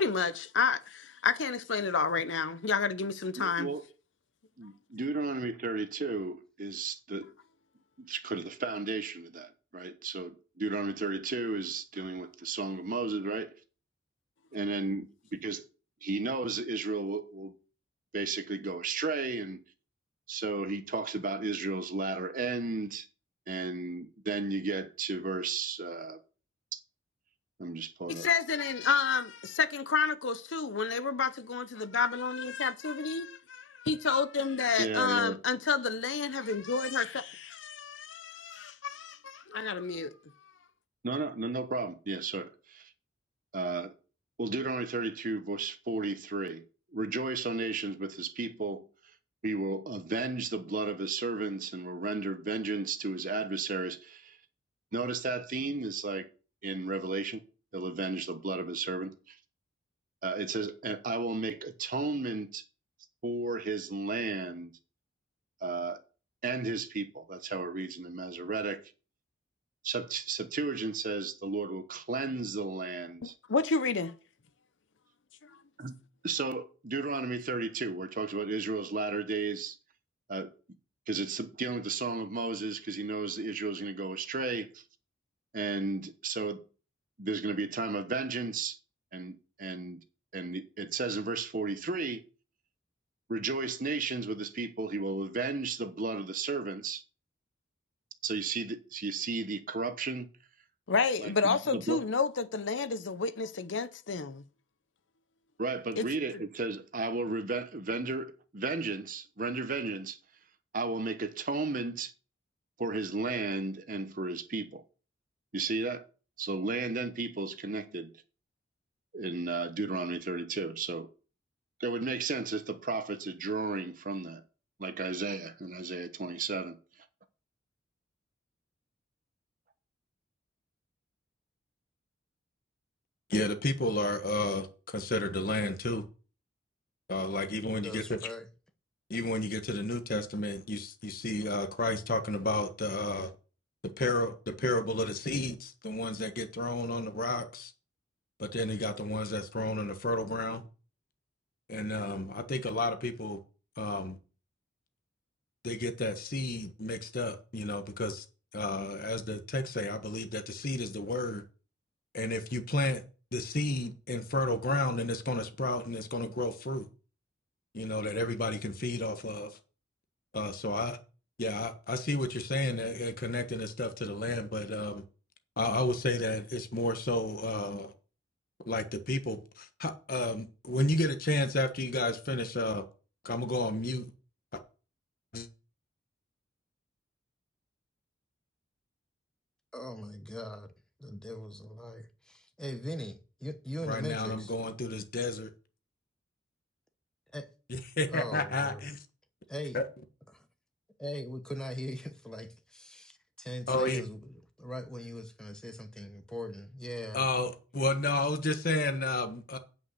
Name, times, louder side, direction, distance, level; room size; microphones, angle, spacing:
voice 1, 0.0-3.7 28.1-40.1 73.2-74.1 100.9-104.4 106.0-106.1, left 5 dB, 80° left, 0.7 m, -30 dB
voice 2, 3.4-3.8 4.6-7.3 8.0-13.5 14.5-15.6 16.0-17.5 18.1-19.6 20.3-23.1 23.5-26.2 26.7-26.8 27.6-28.3 34.8-35.4 41.0-42.9 43.5-43.9 44.4-46.6 46.9-48.8 49.4-54.4 54.9-56.3 56.6-57.4 57.7-59.4 60.2-62.6 63.2-64.7 65.6-66.0 66.4-68.8 69.8-73.3 75.8-75.9 76.2-79.8 80.3-80.5 81.1-84.8 85.5-86.6 87.2-88.8 89.1-90.0 90.3-92.2 93.3-97.0 98.2-100.3 101.2-102.0 105.6-110.2 110.7-112.1 112.8-114.8 115.5-116.0 116.4-118.1 119.1-121.1 121.8-124.4 124.8-126.8, right 3 dB, 45° right, 1.0 m, -34 dB
voice 3, 133.3-136.0 137.1-138.3 139.1-143.3 144.0-147.7 148.4-150.6 151.7-153.4 153.8-154.2 155.6-158.2 158.5-161.4 162.1-163.0 163.3-166.9 167.7-169.6 170.3-171.0 171.4-175.0 175.6-177.9 178.7-182.8 183.2-184.1 185.3-185.5 193.9-195.5 197.7-199.0 199.7-199.8 203.7-204.1 207.1-209.6, left 2 dB, 50° left, 1.3 m, -32 dB
voice 4, 137.8-138.5 189.7-190.7 191.0-194.5 197.3-197.5 198.1-198.9 199.5-199.8 200.3-200.5 201.0-204.2 204.6-207.3, equal, 5° left, 0.9 m, -41 dB
9.1 x 5.4 x 8.0 m
head